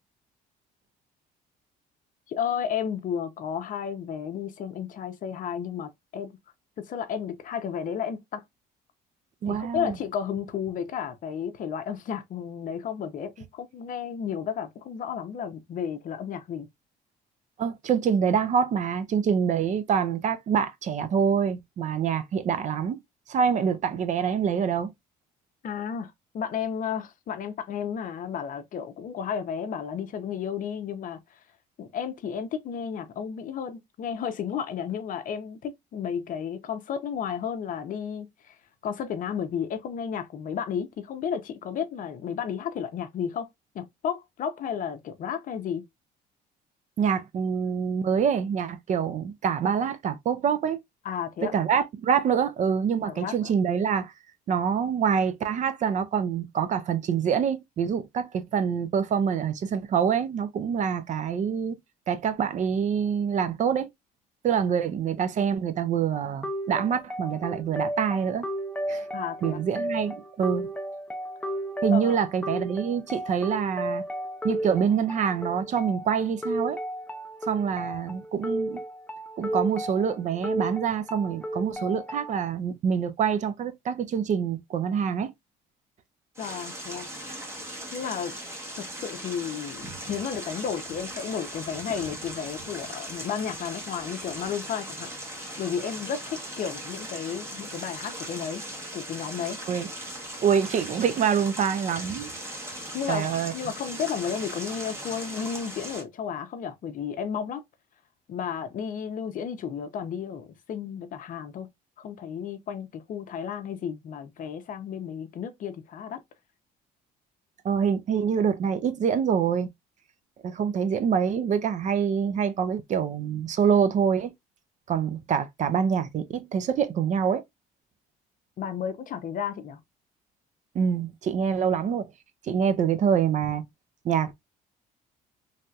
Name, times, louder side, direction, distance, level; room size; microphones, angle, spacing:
voice 1, 2.3-6.4 6.8-8.4 9.5-16.7 25.6-31.4 31.8-38.6 38.8-43.5 43.7-45.9 51.0-51.5 53.1-53.5 69.1-69.6 71.9-72.2 86.4-87.1 87.9-88.4 88.8-95.1 95.6-99.6 102.9-107.6 108.3-111.7 112.0-116.2 128.6-129.8, left 7 dB, 55° left, 0.6 m, -33 dB
voice 2, 9.4-10.0 17.6-23.0 23.3-24.9 47.0-50.8 51.5-54.1 54.5-61.7 62.1-63.9 64.4-68.5 68.9-69.1 69.4-70.7 71.8-74.0 74.4-76.8 77.5-78.8 79.4-85.3 99.7-99.9 100.4-102.3 103.1-103.5 117.6-119.7 120.4-124.3 124.9-127.4 130.7-132.1 132.4-133.6 134.0-134.3, right 7 dB, 45° right, 0.5 m, -25 dB
sound 1, 66.4-82.4, right 1 dB, 5° left, 0.5 m, -34 dB
sound 2, 86.4-106.0, right 1 dB, 15° right, 1.0 m, -39 dB
3.3 x 2.7 x 2.3 m
cardioid pair, 110°, 17 cm